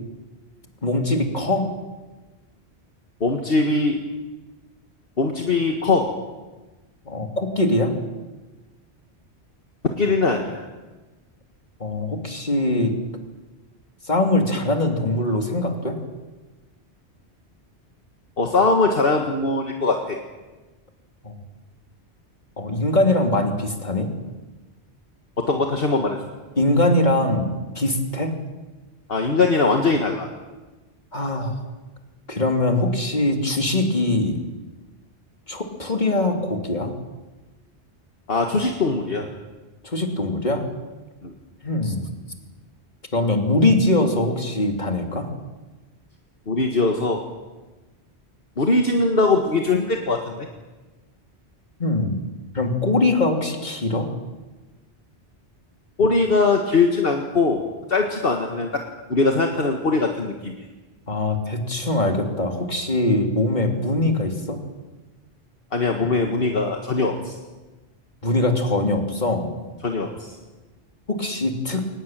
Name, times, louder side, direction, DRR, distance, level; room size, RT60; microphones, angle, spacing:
voice 1, 0.8-1.7 7.0-7.9 11.8-13.0 14.0-16.0 21.2-21.3 22.6-24.1 26.6-28.3 31.1-31.6 32.3-34.4 35.5-36.9 39.8-40.6 41.6-42.1 43.1-45.3 51.8-52.2 52.5-54.1 61.1-64.6 68.2-69.5 71.1-71.8, left 2 dB, 40° left, 3 dB, 3.1 m, -22 dB
voice 2, 3.2-4.0 5.2-6.1 10.0-10.7 18.4-20.2 25.4-26.2 29.1-30.3 38.3-39.3 41.2-41.3 46.5-47.3 48.6-50.5 56.0-57.6 57.9-58.8 59.1-60.7 65.7-67.4 69.8-70.3, left 3 dB, 60° left, 3 dB, 2.0 m, -21 dB
23.0 x 19.5 x 9.1 m, 1.2 s
omnidirectional pair, 1.1 m